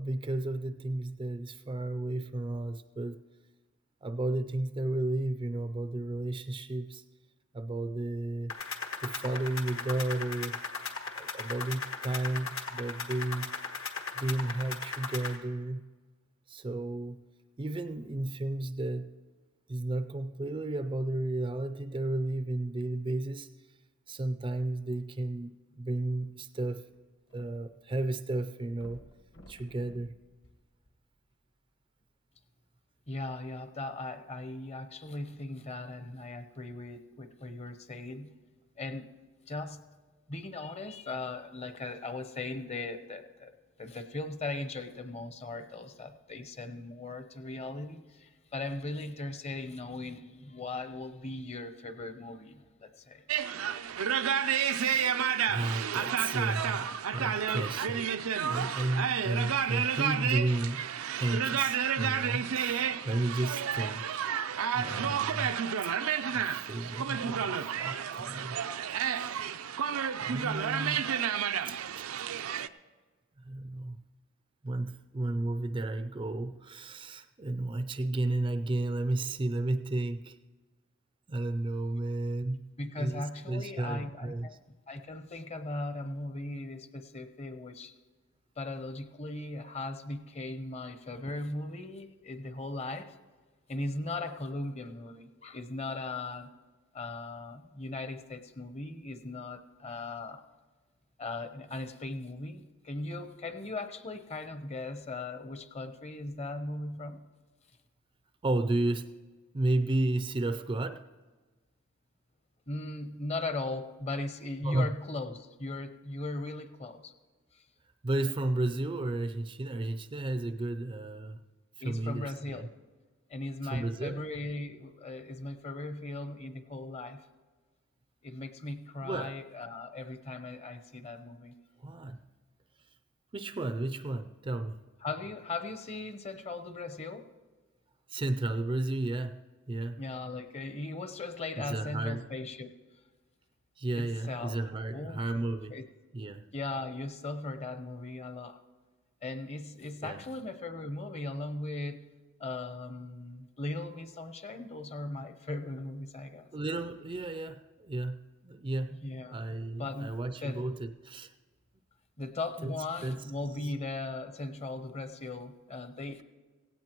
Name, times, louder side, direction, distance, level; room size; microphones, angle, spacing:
voice 1, 0.0-3.2 4.0-7.0 7.5-8.5 9.0-10.6 11.2-13.5 14.1-15.8 16.5-17.2 17.6-19.1 19.7-23.5 24.1-26.9 27.3-29.0 29.5-30.2 54.5-58.1 58.5-60.8 61.1-64.3 64.7-65.5 65.8-65.9 66.3-68.6 69.0-69.4 70.2-71.2 71.7-72.0 73.4-74.0 74.6-80.4 81.3-82.7 83.0-84.5 108.4-109.2 109.5-111.1 114.6-114.9 118.0-121.4 121.8-122.7 123.6-124.3 129.0-129.4 131.8-132.2 133.3-134.8 138.1-139.4 139.7-140.0 141.6-142.3 143.8-145.8 146.1-146.5 150.0-150.3 156.5-158.9 159.3-161.3 162.6-163.3 163.6-163.7, right 2 dB, 25° right, 0.4 m, -33 dB
sound 1, 8.5-15.3, left 5 dB, 75° left, 1.5 m, -38 dB
sound 2, 26.5-28.0 28.2-28.3 28.7-31.3 32.0-32.1, equal, 55° left, 1.3 m, -56 dB
voice 2, 33.1-38.3 38.8-39.1 39.5-39.9 40.3-43.5 43.8-53.2 82.8-84.6 84.9-87.9 88.6-93.2 93.7-96.5 96.9-100.4 101.2-107.2 112.7-117.1 117.5-117.6 121.8-122.7 123.3-127.3 128.2-131.5 135.0-137.3 140.0-142.7 143.9-144.6 144.9-145.2 145.7-145.9 146.5-148.6 149.2-152.1 152.4-156.5 159.0-159.4 159.8-160.1 160.4-160.7 162.2-166.2, left 2 dB, 30° left, 0.7 m, -38 dB
sound 3, 53.3-72.7, right 8 dB, 85° right, 0.5 m, -31 dB
17.0 x 16.5 x 3.0 m
head